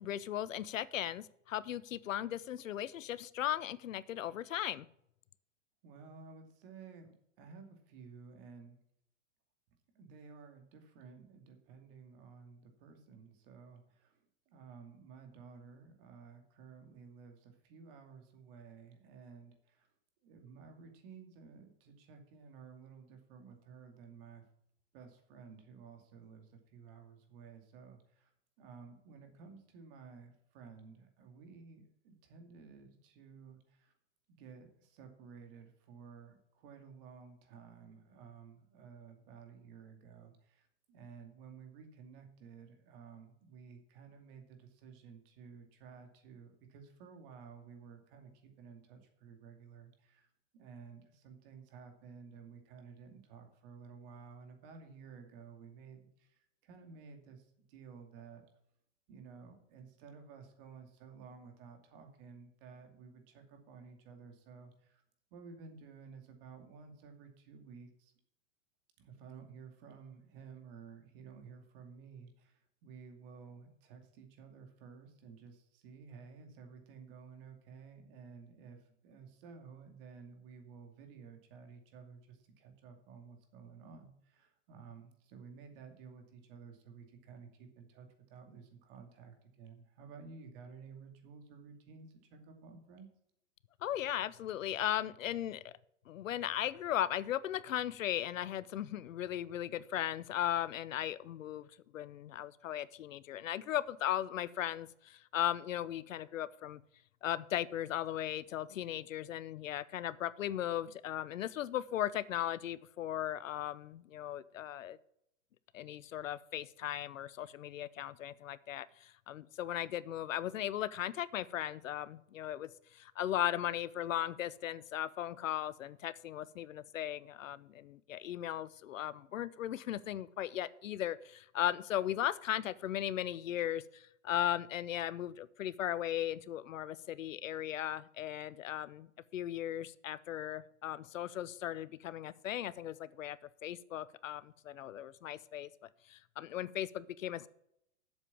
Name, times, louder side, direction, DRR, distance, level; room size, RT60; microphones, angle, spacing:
voice 1, 0.0-4.9 93.8-95.7 96.1-101.7 101.9-106.8 107.2-115.0 115.7-145.7 146.1-147.5, left 12 dB, 85° left, 18 dB, 0.7 m, -37 dB
voice 2, 5.8-8.8 9.9-19.9 20.2-24.4 24.9-28.3 28.6-33.9 34.3-50.3 50.5-58.4 59.1-65.0 65.3-68.1 69.0-93.1, right 5 dB, 45° right, 5 dB, 2.5 m, -54 dB
8.1 x 7.1 x 7.3 m, 0.75 s
hypercardioid pair, 140°, 38 cm